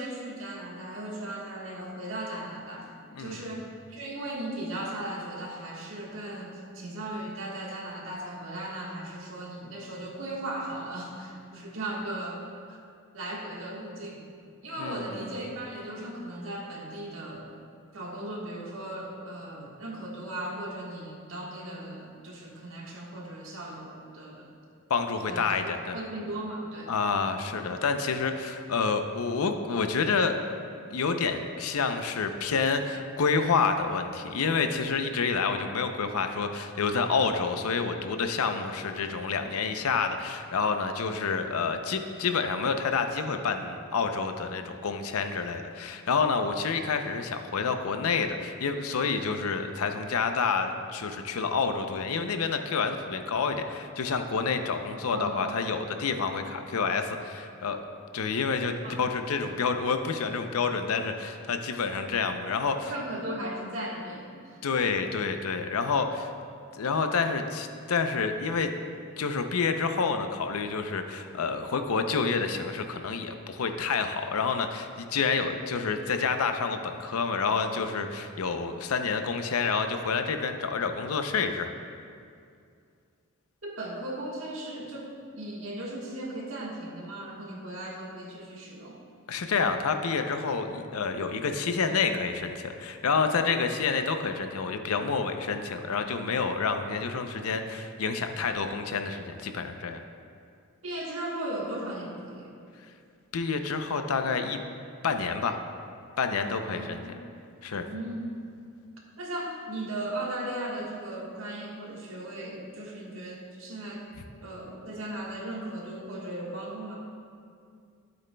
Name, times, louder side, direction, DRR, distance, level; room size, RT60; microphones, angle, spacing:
voice 1, 0.0-12.4 12.7-12.8 13.1-14.2 14.6-17.5 17.9-24.5 25.2-25.5 25.9-26.9 55.1-55.6 56.4-56.5 58.8-59.0 62.9-64.6 65.1-65.2 83.6-89.0 100.8-102.5 106.7-107.1 107.9-108.3 109.2-114.1 114.4-117.0, right 1 dB, 70° right, -2 dB, 1.4 m, -37 dB
voice 2, 3.1-3.5 14.8-15.1 24.9-26.0 26.9-30.3 30.9-57.8 58.1-62.9 64.6-66.3 66.7-68.7 69.2-81.7 89.3-100.0 103.3-104.6 105.0-105.6 106.2-107.0 107.6-107.9, left 5 dB, 85° left, 7 dB, 0.6 m, -28 dB
12.0 x 7.9 x 2.2 m, 2.3 s
head